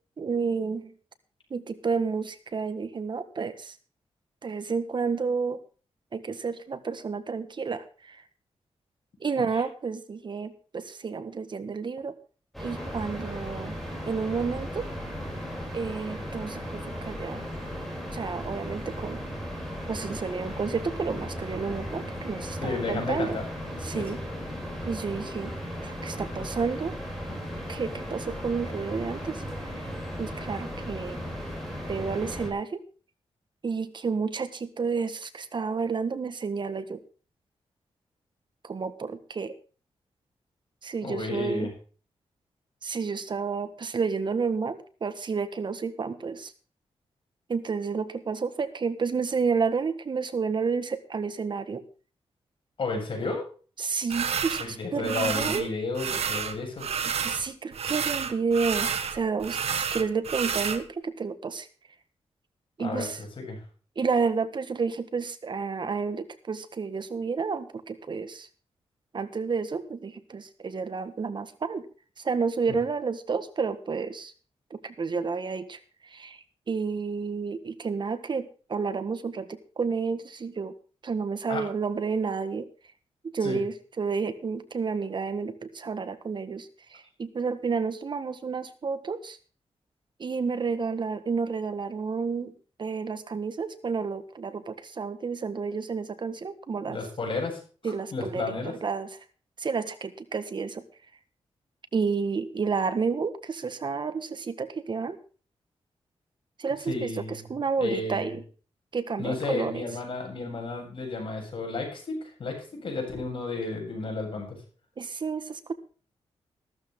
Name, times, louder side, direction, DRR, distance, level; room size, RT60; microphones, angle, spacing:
voice 1, 0.2-0.9 1.5-3.7 4.4-5.6 6.1-8.2 9.2-12.1 12.6-13.8 14.0-14.9 15.7-17.4 18.1-19.2 19.9-23.4 23.8-24.2 24.8-25.5 25.8-26.9 27.7-29.4 30.2-31.2 31.9-32.8 33.6-37.0 38.6-39.5 40.8-41.7 42.8-46.5 47.5-51.8 53.8-55.7 57.2-61.7 62.8-63.2 63.9-68.5 69.1-71.8 72.2-74.3 74.7-76.4 76.7-80.7 81.0-82.7 83.3-89.4 90.2-92.5 92.8-97.0 97.8-99.1 99.6-100.8 101.9-105.2 106.6-108.4 108.9-109.8 115.0-115.7, right 5 dB, 45° right, 11 dB, 1.6 m, -30 dB
sound 1, 12.5-32.5, equal, ahead, 7.1 m, -36 dB
voice 2, 22.6-23.5 23.9-24.0 41.0-41.7 52.8-53.4 54.6-56.9 62.8-63.6 81.5-81.6 83.4-83.6 96.8-98.7 106.9-108.3 109.2-114.6, left 3 dB, 55° left, 1 dB, 7.9 m, -32 dB
Dragging wood across carpet, 54.1-54.7 55.0-55.7 55.9-57.4 57.7-60.8, right 7 dB, 70° right, 1.5 m, -30 dB
15.0 x 13.5 x 3.8 m, 0.39 s
wide cardioid pair, 105°, 11 cm